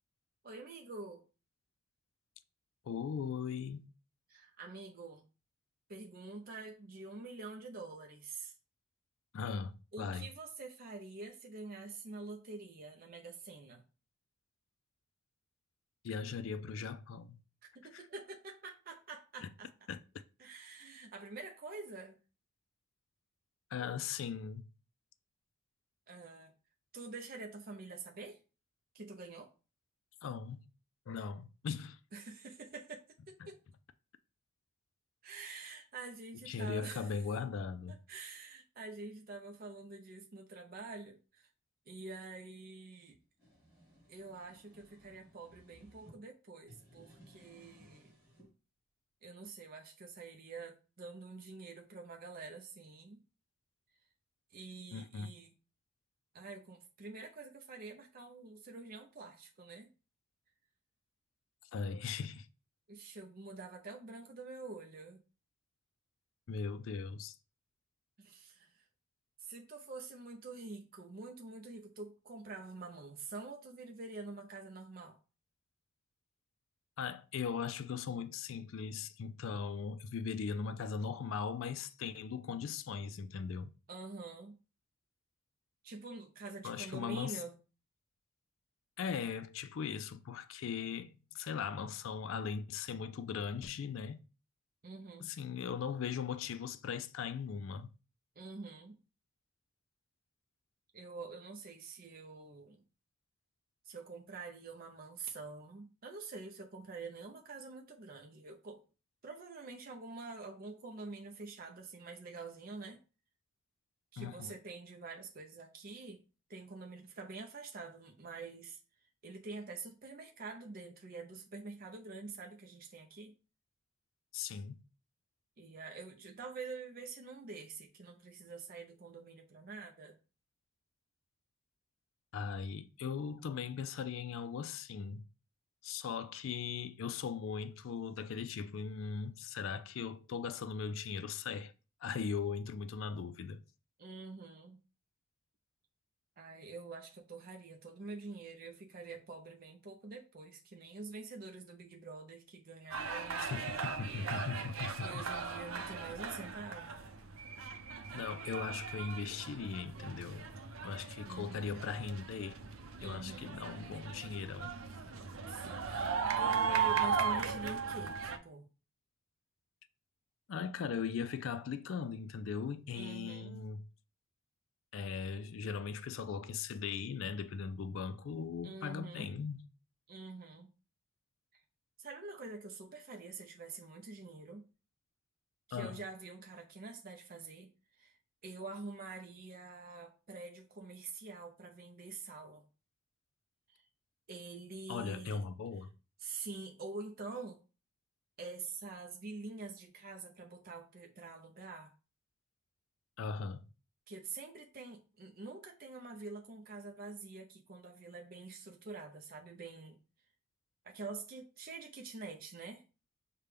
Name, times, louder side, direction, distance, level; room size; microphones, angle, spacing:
voice 1, 0.4-1.2 4.3-5.3 5.9-8.5 9.9-13.8 17.6-19.7 20.4-22.2 26.1-26.5 26.9-28.4 28.9-29.5 32.1-33.6 35.2-37.2 37.9-41.5 41.9-43.1 44.1-48.1 49.2-53.2 54.5-55.5 56.3-59.9 62.9-65.2 68.2-68.7 69.4-75.2 83.9-84.6 85.8-87.6 94.8-95.3 98.4-99.0 100.9-102.9 103.8-108.8 109.2-113.0 114.1-116.2 116.5-118.8 119.2-123.3 125.6-130.2 136.0-136.1 144.0-144.8 146.4-153.6 154.5-157.1 160.2-160.4 161.2-161.8 163.0-163.6 165.5-168.6 172.9-173.6 178.6-179.3 180.1-180.7 182.0-184.6 185.7-187.7 188.0-188.2 188.4-192.7 193.7-193.8 194.3-195.4 196.2-197.6 198.4-201.9 204.1-210.0 210.8-212.8, right 3 dB, 45° right, 0.6 m, -47 dB
voice 2, 2.9-3.9 9.3-10.2 16.0-17.4 17.9-18.1 19.4-19.5 19.9-20.0 23.7-24.7 30.2-30.7 31.1-32.0 33.4-33.5 36.5-37.9 54.9-55.3 61.7-62.5 66.5-67.4 77.0-83.7 86.6-87.4 89.0-94.2 95.2-97.9 114.2-114.5 124.3-124.8 132.3-135.2 135.8-141.7 142.0-143.6 153.4-155.2 158.1-160.5 160.8-162.6 163.0-164.8 170.5-173.8 174.9-179.7 185.7-186.0 194.9-195.9 203.2-203.7, left 6 dB, 75° left, 0.3 m, -39 dB
sound 1, 43.1-46.2 46.6-48.5, equal, 10° right, 2.7 m, -61 dB
sound 2, 152.9-168.4, right 6 dB, 90° right, 0.6 m, -37 dB
6.5 x 2.2 x 3.3 m
head